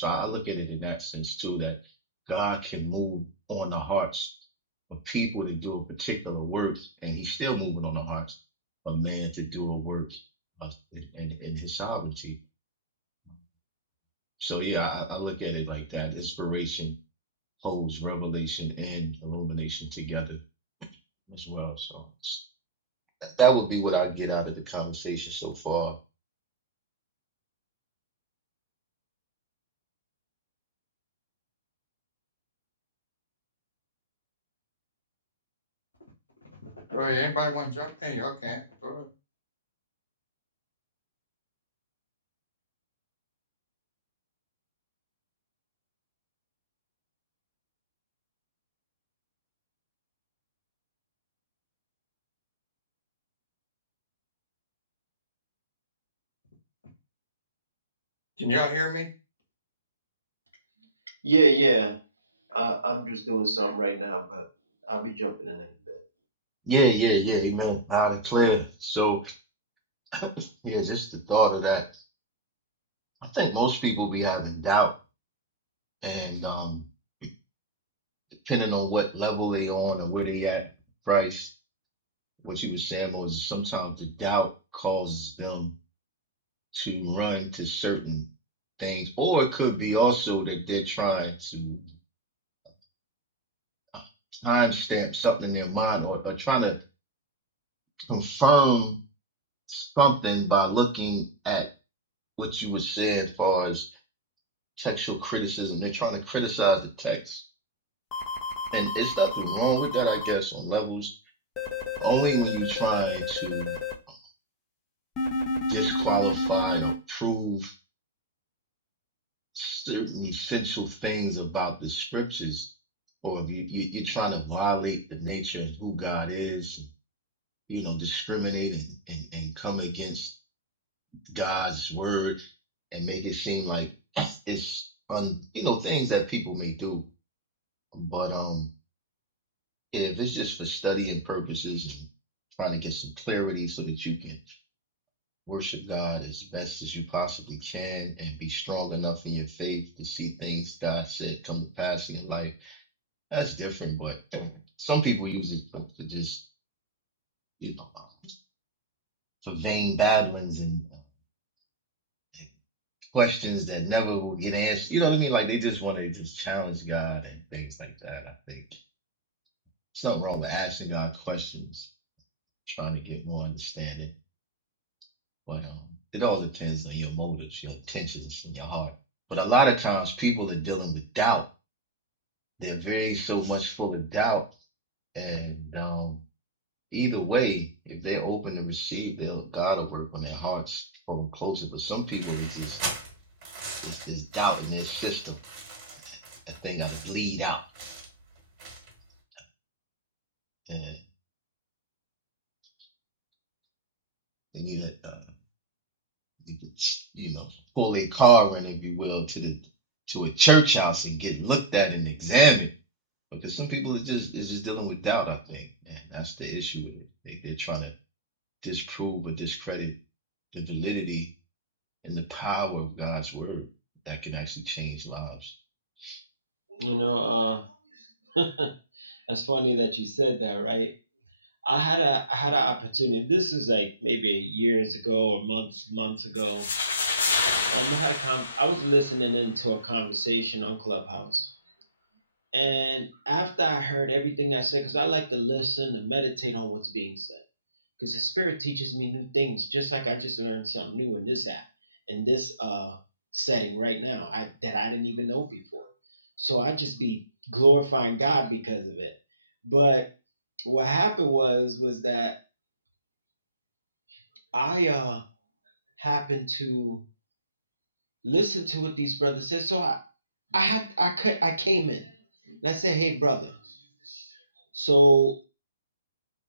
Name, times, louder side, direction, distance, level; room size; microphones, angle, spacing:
voice 1, 0.0-1.7 2.3-4.3 5.1-8.2 8.9-10.2 10.6-12.3 14.4-16.9 17.6-20.4 21.3-22.4 23.2-26.0 66.7-69.3 70.1-72.0 73.3-74.9 76.0-76.8 78.5-80.6 81.1-81.5 82.4-84.5 84.7-85.7 86.7-88.2 88.8-91.8 93.9-94.0 94.4-96.7 98.1-99.0 99.7-101.7 102.4-103.9 104.8-107.4 108.7-111.1 112.0-113.8 114.1-114.2 115.7-117.7 119.5-122.7 123.2-126.9 127.7-130.3 131.3-132.5 132.9-133.9 134.1-134.8 135.1-137.0 137.9-138.7 139.9-142.0 142.6-144.4 145.5-152.8 153.3-156.4 157.6-158.3 159.4-161.0 162.3-162.4 163.1-168.6 169.9-171.9 172.7-174.1 175.5-178.9 179.3-181.4 182.6-184.4 185.1-186.2 186.9-192.8 193.8-195.4 196.1-196.2 196.6-197.6 200.7-201.0 204.5-205.2 206.5-207.5 207.8-209.6 210.1-212.7 213.4-217.9 218.6-219.9 220.5-221.3 222.0-223.7 224.1-225.5 226.0-226.2, right 3 dB, 10° right, 0.8 m, -28 dB
voice 2, 36.6-39.1 58.4-59.1 62.5-62.6, left 2 dB, 85° left, 1.0 m, -29 dB
voice 3, 61.2-62.0 62.5-64.5 64.8-66.0 226.7-227.6 228.3-228.7 229.0-230.9 231.6-236.7 237.7-241.5 242.5-247.4 248.0-251.6 252.1-253.0 253.3-255.9 256.4-257.2 257.5-259.1 259.6-260.1 260.6-262.4 264.5-265.2 266.0-267.0 268.2-270.0 270.5-272.1 272.5-273.7 274.0-274.3 274.7-275.4, right 2 dB, 85° right, 0.5 m, -26 dB
sound 1, 108.1-110.3 111.6-113.9 115.2-116.9, left 3 dB, 25° left, 0.6 m, -30 dB
sound 2, 191.8-199.1, right 3 dB, 30° right, 1.1 m, -40 dB
sound 3, 236.4-239.4, left 4 dB, 70° left, 0.5 m, -28 dB
2.8 x 2.1 x 2.4 m
figure-of-eight pair, 120°, 0 cm